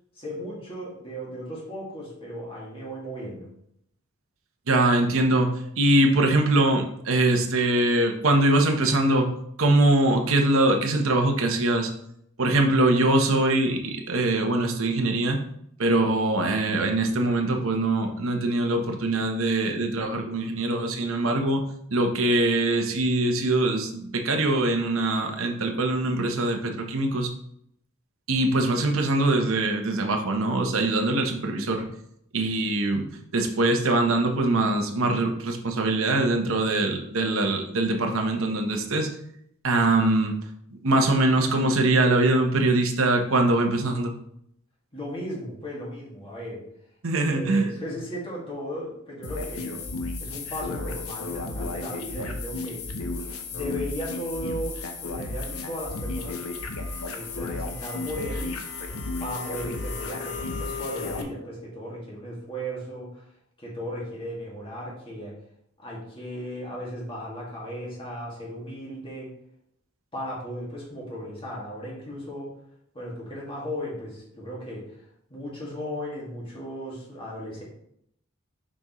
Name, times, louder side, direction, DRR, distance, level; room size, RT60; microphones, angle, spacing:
voice 1, 0.2-3.5 44.9-46.6 47.3-49.8 50.2-52.8 53.5-56.4 57.1-58.5 59.2-63.2 63.6-65.4 65.8-69.3 70.1-72.5 72.9-75.0 75.3-77.6, equal, 25° left, -4 dB, 2.1 m, -36 dB
voice 2, 4.7-9.3 9.6-11.9 12.4-15.4 15.8-21.6 21.9-27.3 28.3-31.9 32.3-33.0 33.3-39.1 39.6-40.4 40.7-44.1 47.0-47.7, right 2 dB, 65° right, 3 dB, 0.9 m, -23 dB
sound 1, 49.2-61.2, left 3 dB, 85° left, 0.8 m, -33 dB
6.1 x 5.1 x 3.1 m, 0.72 s
head